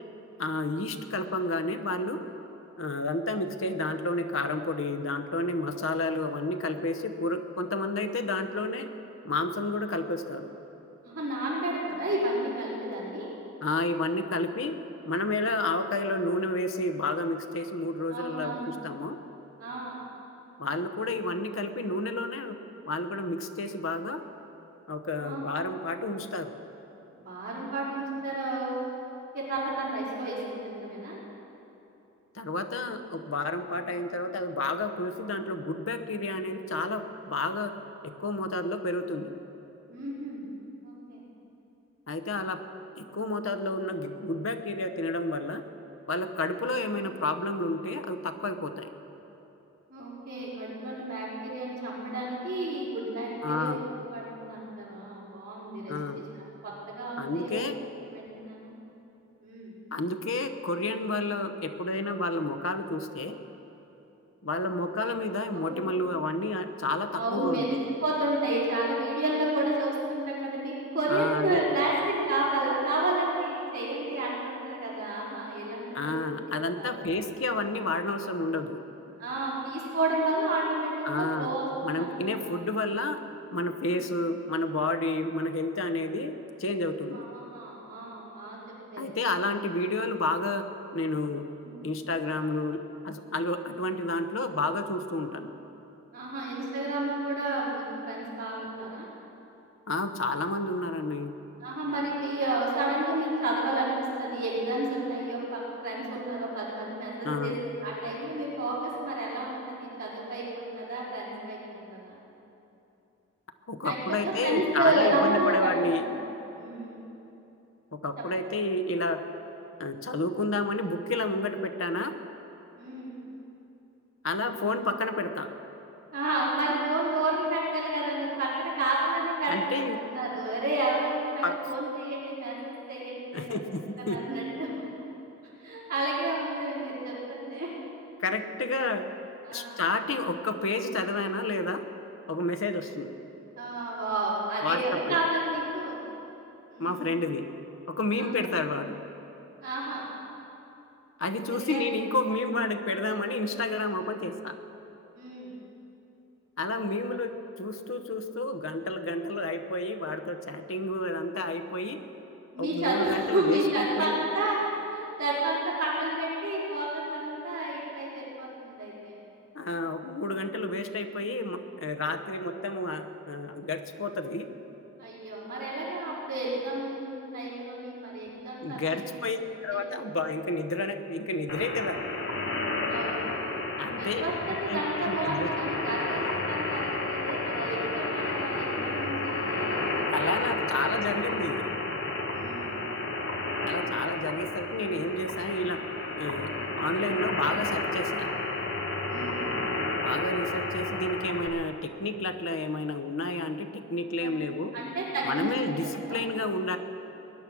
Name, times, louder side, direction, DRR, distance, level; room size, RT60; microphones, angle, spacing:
voice 1, 0.4-2.2 2.8-8.9 9.2-10.5 13.6-14.8 15.0-19.2 20.6-22.6 22.9-24.2 24.9-26.5 32.3-37.7 38.0-39.3 42.1-42.6 43.0-45.6 46.1-48.9 53.4-53.8 55.9-56.3 57.2-57.8 59.9-63.4 64.4-67.7 71.1-71.6 75.9-78.8 81.0-81.6 81.8-83.2 83.5-87.3 89.0-90.7 90.9-91.5 91.8-95.5 99.9-101.3 107.2-107.6 113.7-116.0 117.9-119.2 119.8-122.1 124.2-125.5 129.5-130.0 131.4-131.6 133.3-134.2 138.2-139.0 139.5-141.8 142.3-143.1 144.6-145.2 146.8-147.4 147.9-149.0 151.2-154.5 156.6-162.0 162.6-164.2 169.5-174.5 178.6-182.0 183.8-184.2 184.7-185.5 190.1-191.7 193.7-195.8 196.2-196.5 196.8-198.3 200.0-204.7 205.2-206.8, left 2 dB, 75° left, 8 dB, 0.9 m, -30 dB
voice 2, 11.0-13.3 18.1-18.7 19.6-20.0 25.2-25.4 27.1-28.8 29.3-31.2 33.9-34.0 39.9-40.4 40.8-41.2 49.9-53.8 54.1-56.0 56.6-57.6 58.1-58.7 59.4-59.8 65.5-65.8 67.2-77.0 79.2-82.5 84.0-84.1 87.1-88.6 88.9-89.0 91.6-92.0 96.1-99.1 101.6-107.5 107.8-112.2 113.8-116.1 116.5-117.0 118.2-118.3 122.8-123.2 126.1-133.6 134.0-134.8 135.6-137.7 139.4-139.8 143.6-146.0 146.7-147.1 148.1-148.4 149.6-150.1 151.3-151.8 155.1-155.6 162.5-164.6 164.9-169.1 171.2-171.5 175.0-179.2 179.7-179.8 182.9-183.2 183.9-190.5 190.7-191.0 192.3-192.8 199.1-199.5 204.2-204.4 204.7-206.2, right 2 dB, 45° right, -8 dB, 4.6 m, -31 dB
sound 1, 181.5-201.5, left 2 dB, 55° left, 1.3 m, -31 dB
21.0 x 9.8 x 6.1 m, 2.9 s
head